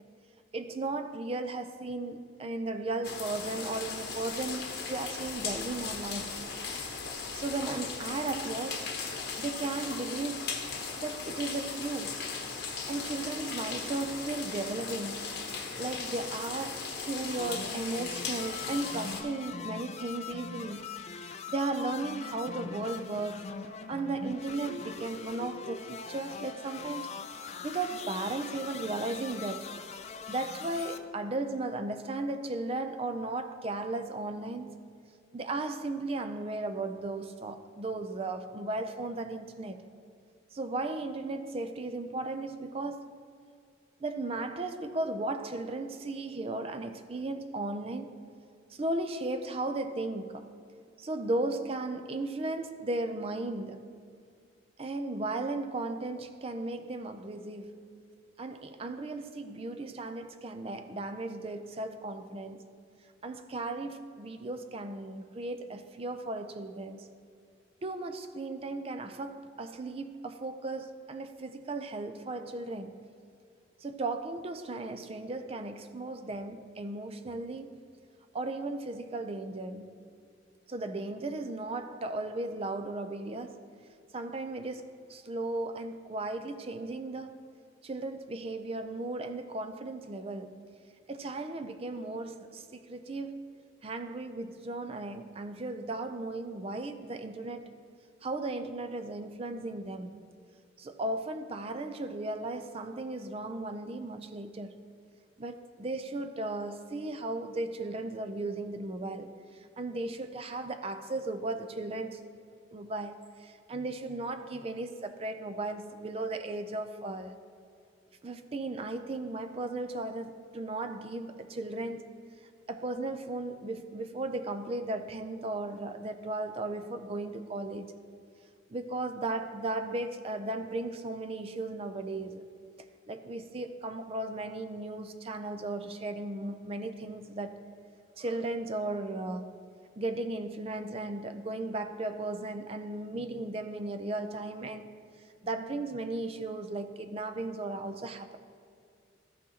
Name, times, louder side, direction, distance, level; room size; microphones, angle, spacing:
voice 1, 0.5-6.3 7.4-8.9 9.4-10.5 11.0-12.3 12.9-15.3 15.8-27.1 27.6-29.8 30.3-34.8 35.3-39.8 40.5-43.1 44.0-48.3 48.7-50.5 51.0-53.9 54.8-57.9 58.4-62.6 63.2-67.1 67.8-73.1 73.8-77.8 78.3-79.9 80.7-83.6 84.1-87.4 87.8-90.6 91.1-93.5 93.8-97.7 98.2-100.2 100.8-104.8 105.4-112.3 112.7-117.4 118.2-122.1 122.7-127.9 128.7-132.6 133.1-137.6 138.2-139.5 140.0-144.9 145.4-148.4, right 2 dB, 30° right, 0.4 m, -36 dB
sound 1, 3.0-19.2, left 5 dB, 55° left, 1.2 m, -37 dB
sound 2, 17.4-31.0, left 5 dB, 35° left, 0.4 m, -42 dB
14.0 x 6.1 x 2.9 m
head